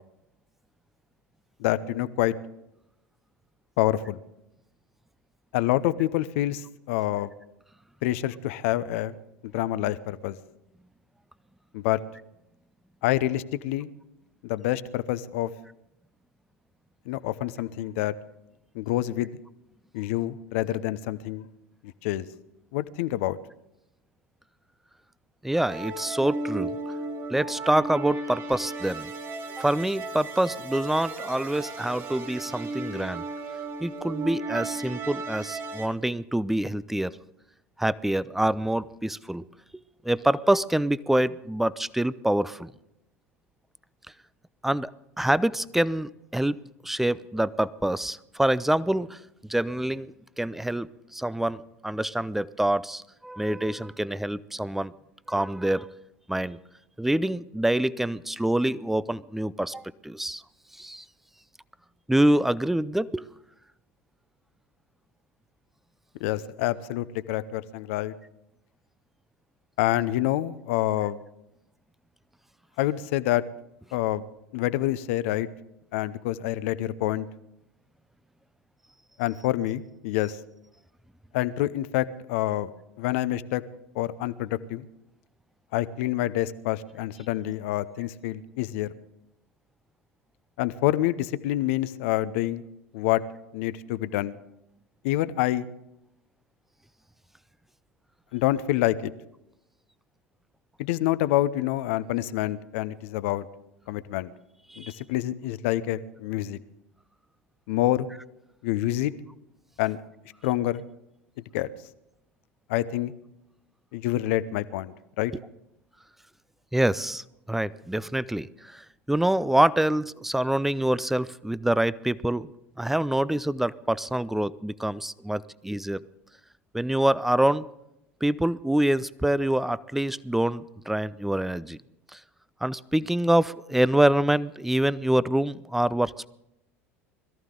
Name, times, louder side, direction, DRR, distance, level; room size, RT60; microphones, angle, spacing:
voice 1, 1.6-2.3 3.8-4.2 5.5-7.3 8.0-9.1 9.5-10.4 11.7-12.0 13.0-13.9 14.4-15.5 17.1-18.1 18.7-19.3 19.9-21.5 22.0-22.3 22.7-23.4 66.2-68.1 69.8-71.2 72.8-73.4 73.9-74.2 74.5-75.5 75.9-77.3 79.2-80.4 81.3-82.7 83.0-83.6 83.9-84.8 85.7-88.9 90.6-92.6 92.9-93.2 93.5-94.4 95.0-95.7 98.3-99.1 100.8-103.5 103.9-104.3 104.8-106.6 107.7-108.1 108.6-109.1 109.8-110.0 110.4-110.8 111.5-111.7 112.7-113.1 113.9-115.3, left 15 dB, 65° left, 14 dB, 0.7 m, -27 dB
voice 2, 25.4-26.8 27.3-29.1 29.6-33.2 33.8-37.1 37.8-39.4 40.0-42.7 44.6-44.9 45.2-46.6 46.8-49.2 49.5-54.9 55.3-55.9 56.3-56.6 57.0-60.4 60.8-61.0 62.1-63.3 104.7-105.0 115.3-115.4 116.7-122.5 122.8-126.0 126.7-127.7 128.2-131.8 132.1-132.2 132.6-136.3, right 1 dB, 5° right, 19 dB, 0.5 m, -26 dB
sound 1, 25.7-35.9, right 3 dB, 45° right, 3.5 m, -35 dB
21.5 x 14.0 x 3.8 m, 0.85 s
hypercardioid pair, 75°, 7 cm